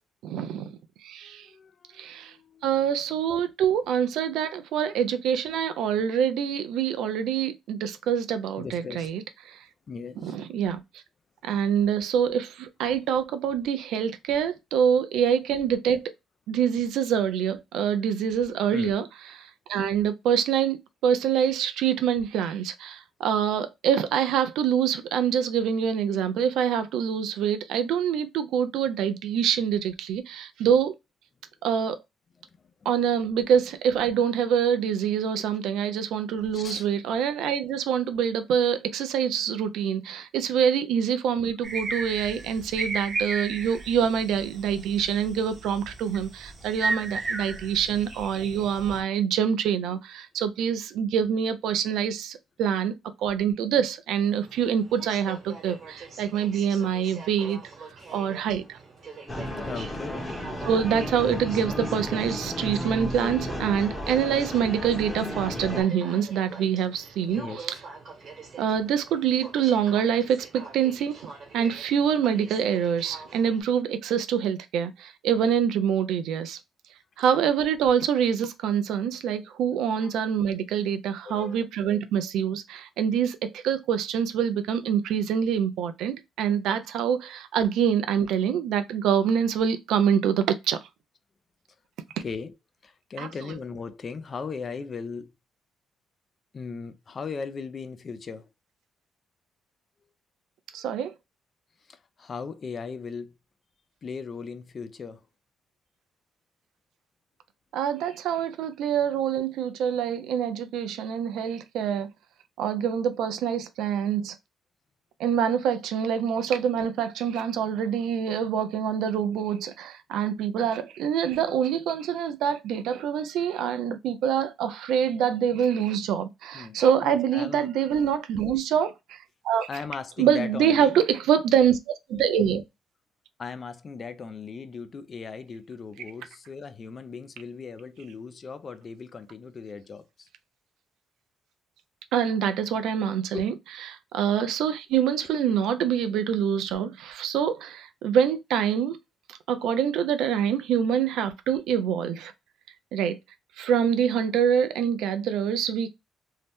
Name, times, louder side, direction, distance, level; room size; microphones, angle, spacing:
voice 1, 0.2-0.7 1.0-1.5 2.0-2.3 2.6-9.7 10.2-11.0 11.4-16.1 16.5-19.0 19.4-30.9 31.6-32.0 32.9-57.6 58.1-58.8 60.6-67.4 68.6-76.6 77.2-90.8 93.2-93.3 100.7-101.1 107.7-112.1 112.6-114.4 115.2-129.7 130.2-132.6 142.1-143.5 143.9-149.0 149.3-152.3 152.9-153.2 153.6-155.9, right 8 dB, 85° right, 0.4 m, -25 dB
voice 2, 1.2-2.9 8.6-9.1 9.9-10.4 18.7-18.9 32.6-32.7 35.3-35.4 36.5-36.9 47.5-48.0 58.0-58.2 59.7-60.3 67.4-67.8 77.2-77.3 80.0-80.1 81.3-81.7 92.2-92.6 92.8-95.3 96.5-98.5 100.8-101.0 101.8-103.4 104.0-105.3 108.0-108.2 126.5-127.7 129.7-131.0 133.4-140.3 143.3-143.5, left 5 dB, 45° left, 0.4 m, -38 dB
sound 1, 41.6-49.0, right 3 dB, 40° right, 0.8 m, -34 dB
Aircraft, 54.2-73.6, right 4 dB, 55° right, 1.2 m, -44 dB
sound 2, 59.3-65.8, left 1 dB, 15° left, 0.9 m, -33 dB
2.7 x 2.0 x 3.4 m
cardioid pair, 90°, 0 cm